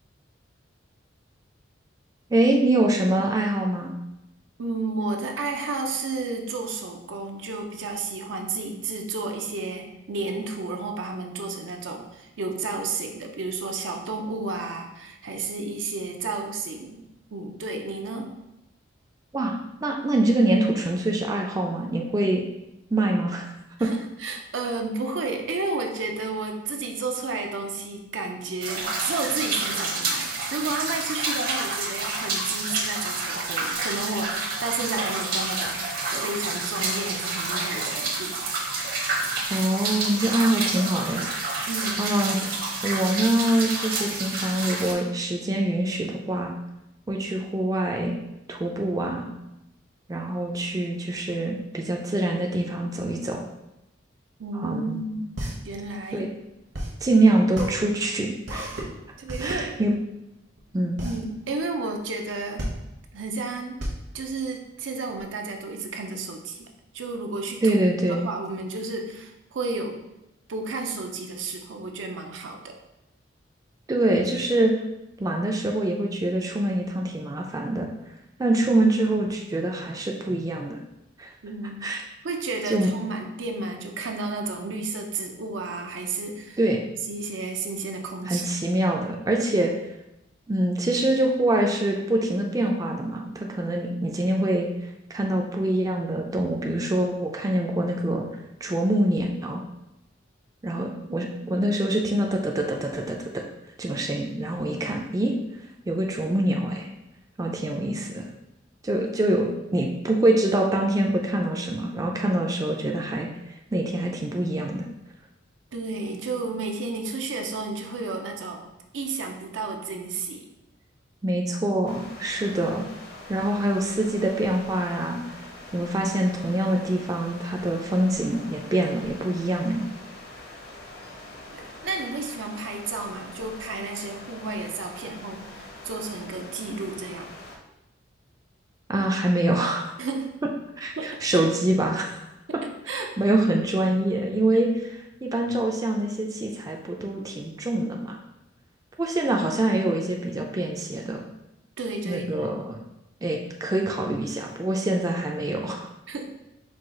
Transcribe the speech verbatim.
诶，你有什么爱好吗？嗯，我的爱好是做手工，就比较喜欢自己制作一些粘土，然后把它们做成那种有造型的，比如说小动物啊，还是一些造型。嗯，对，你呢？哇，那那你这个粘土纯粹是爱好吗？你会卖吗？呃，不会，因为我觉得我自己做出来的东西，感觉只有自己欣赏的。如果要卖出去的话，我觉得要很精致那种才可以。可能我到现在还没有做到非常专业还是很厉害的程度。哦，你这爱好挺好的。嗯嗯，我呢，就是平常如果时间允许的话，会去户外徒步啊，然后去就是比较自然的地方走一走。嗯，嗯，原来对，尽量都出去。这个因为因嗯，嗯，因为我觉得很像，就是现在我们大家都一直看着手机嘛，就如果去对徒对对。步的话，我们就是会有不看手机的时候，我觉得蛮好的。对，就是懒的时候也会觉得出门一趟挺麻烦的，但出门之后就觉得还是不一样的。嗯，会觉得充就满电嘛，就看到那种绿色植物啊，还是对，是一些新鲜的空气。很奇妙的，而且，嗯，其实就户外是不停的变化的嘛，它可能你你今天会看到不一样的动物，比如说我看见过那个啄木鸟，然后我我那时候是听到哒哒哒哒哒哒哒哒哒这种声音，然后我一看，咦，有个啄木鸟哎，然后挺有意思的，就就有你不会知道当天会看到什么，然后看到的时候觉得还那天还挺不一样的。对，就每天你出去的时候，你就会有那种意想不到的惊喜。没错，是的，然后还有四季的变化呀，你会发现同样的地方，它的风景也变了，也不一样了。那你会喜欢拍照吗？就拍那些户外的照片，然后做成一个记录这样。啊，还没有，手机吧，没有很专业，因为一般照相那些器材不都挺重的嘛。不过现在好像也有一些比较便携的，那对对，个，哎，可以考虑一下，不过现在还没有。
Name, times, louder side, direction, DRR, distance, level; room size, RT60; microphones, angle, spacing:
voice 1, 2.3-3.9 19.3-22.4 22.9-23.5 23.8-23.9 39.5-41.3 41.6-41.7 42.0-42.4 42.8-46.5 47.1-48.2 48.5-49.3 50.1-53.5 54.6-55.0 56.1-56.3 57.0-58.8 59.4-59.9 60.7-61.0 67.6-68.2 73.9-74.7 75.2-77.9 78.4-80.8 81.2-81.3 81.8-82.0 82.7-82.9 86.6-86.8 88.3-89.7 90.5-94.7 95.1-98.2 98.6-99.6 100.6-103.4 103.8-105.3 105.9-106.9 107.4-108.2 108.8-113.3 113.7-114.8 121.2-122.9 123.3-125.2 125.7-129.9 138.9-139.9 140.8-142.2 142.9-148.2 149.0-151.2 152.0-152.8 153.2-155.9, right 1 dB, 20° right, 1 dB, 0.3 m, -25 dB
voice 2, 4.6-18.4 23.8-38.4 41.7-42.1 54.4-55.2 55.6-56.3 59.2-59.8 61.0-62.7 63.1-63.8 64.1-66.7 66.9-67.7 68.0-70.0 70.5-72.7 81.4-81.8 82.2-86.6 87.1-88.4 100.7-100.8 101.1-101.6 115.7-118.7 118.9-120.4 131.5-137.3 140.0-140.3 141.0-141.5 142.5-143.2 151.8-152.5 156.1-156.2, right 3 dB, 90° right, 3 dB, 0.5 m, -32 dB
sound 1, 28.6-44.9, right 3 dB, 50° right, 0.7 m, -29 dB
sound 2, 54.9-65.2, right 1 dB, 70° right, 1.0 m, -34 dB
sound 3, 121.9-137.6, left 1 dB, 55° left, 0.7 m, -44 dB
4.7 x 2.3 x 3.7 m, 0.89 s
head